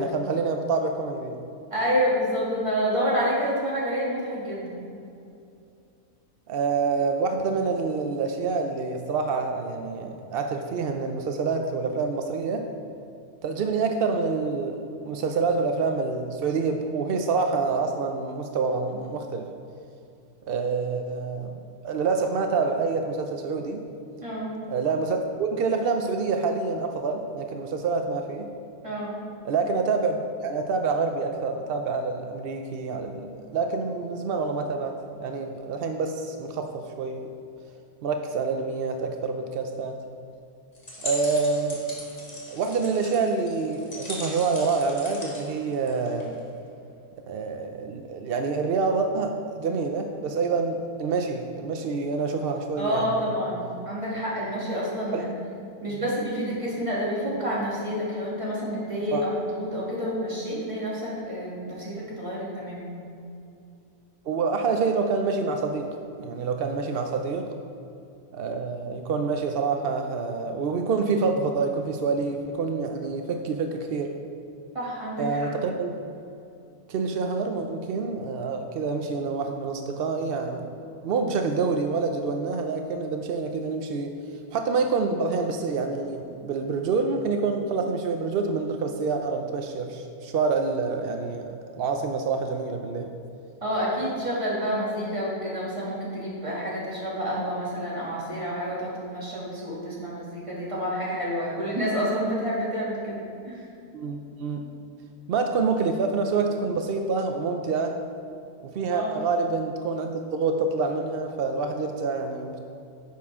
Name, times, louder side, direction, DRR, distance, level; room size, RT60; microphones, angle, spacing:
voice 1, 0.0-1.4 6.5-12.7 13.4-19.5 20.4-21.6 21.8-23.8 24.7-28.5 29.4-37.3 38.0-40.0 41.0-41.8 42.5-46.4 47.3-53.3 55.1-55.3 59.1-59.2 64.3-65.9 66.2-67.5 68.3-74.1 75.2-75.9 76.9-80.7 81.0-84.1 84.5-91.5 91.8-93.1 103.9-104.7 105.3-107.9 108.7-112.6, right 4 dB, 75° right, 4 dB, 0.5 m, -27 dB
voice 2, 1.7-4.8 24.2-24.5 28.8-29.2 52.8-55.3 55.8-62.9 74.7-75.5 93.6-103.6 108.9-109.1, equal, 20° right, -7 dB, 2.4 m, -28 dB
sound 1, 40.8-46.4, left 1 dB, 25° left, 1.4 m, -39 dB
10.5 x 7.3 x 3.6 m, 2.6 s
omnidirectional pair, 1.6 m